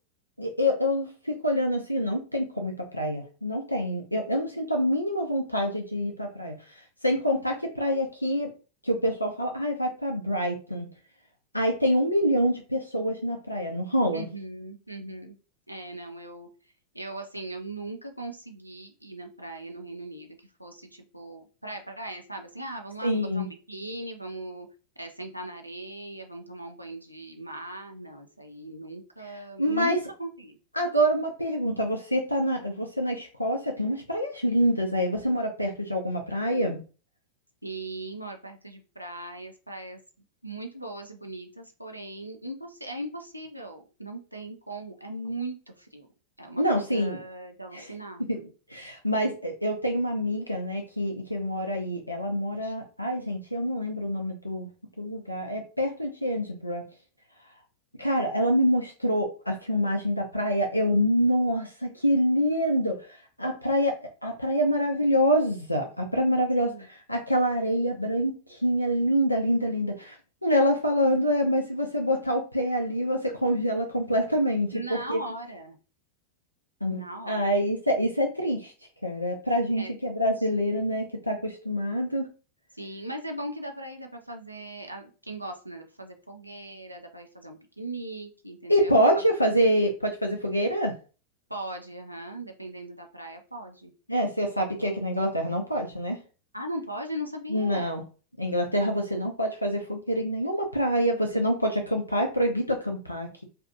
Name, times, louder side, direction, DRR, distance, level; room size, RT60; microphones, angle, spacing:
voice 1, 0.4-6.5 7.0-8.5 8.8-10.9 11.5-14.3 23.0-23.5 29.3-30.0 30.7-36.8 46.6-47.2 47.7-47.9 48.3-48.4 48.7-54.7 55.0-56.8 58.0-70.2 70.4-75.2 76.8-77.0 77.3-78.7 79.0-82.3 88.7-90.9 94.1-96.2 97.5-98.0 98.4-103.4, equal, 90° left, 2 dB, 0.4 m, -26 dB
voice 2, 14.1-15.4 15.7-16.5 16.9-24.7 25.0-30.6 37.6-40.0 40.4-46.1 46.4-48.5 52.6-52.7 66.6-66.9 74.7-75.8 76.9-77.5 79.8-79.9 82.7-89.0 91.5-93.9 96.5-97.9, right 1 dB, 90° right, 3 dB, 0.4 m, -39 dB
2.5 x 2.5 x 2.4 m, 0.35 s
figure-of-eight pair, 90°, 0 cm